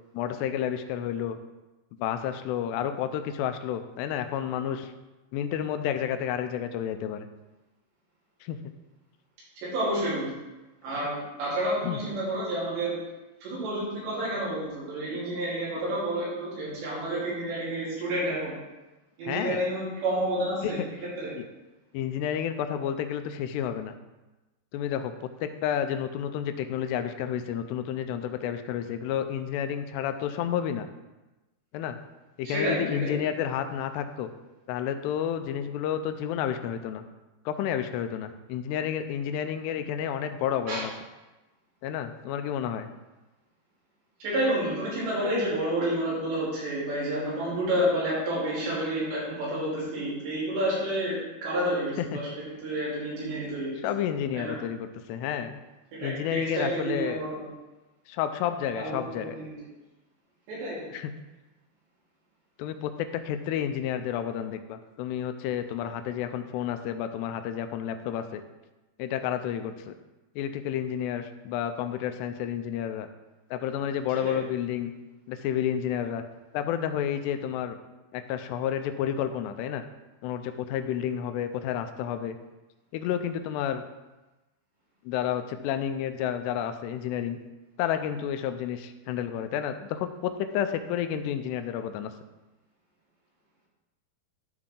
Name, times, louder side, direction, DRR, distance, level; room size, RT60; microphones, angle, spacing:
voice 1, 0.1-1.4 2.0-4.9 5.3-7.3 8.4-8.6 11.8-12.0 19.2-19.6 20.6-20.7 21.9-23.9 24.7-30.9 31.7-32.0 32.4-34.3 34.7-37.0 37.5-40.9 41.8-42.9 52.1-52.2 53.8-55.6 56.0-57.2 58.1-59.4 60.9-61.1 62.6-68.4 69.0-69.9 70.4-73.1 73.5-74.9 75.3-76.2 76.5-77.8 78.1-79.8 80.2-82.4 82.9-83.8 85.1-87.4 87.8-92.1, left 9 dB, 85° left, 8 dB, 2.7 m, -30 dB
voice 2, 9.6-10.3 10.8-12.9 13.4-18.5 19.2-20.8 21.2-21.3 32.5-33.1 40.7-40.8 44.2-53.8 54.3-54.5 56.0-57.4 58.7-59.5 60.5-60.9 74.3-74.4, right 1 dB, 85° right, -8 dB, 5.4 m, -29 dB
12.5 x 4.7 x 3.7 m, 1.1 s
omnidirectional pair, 4.8 m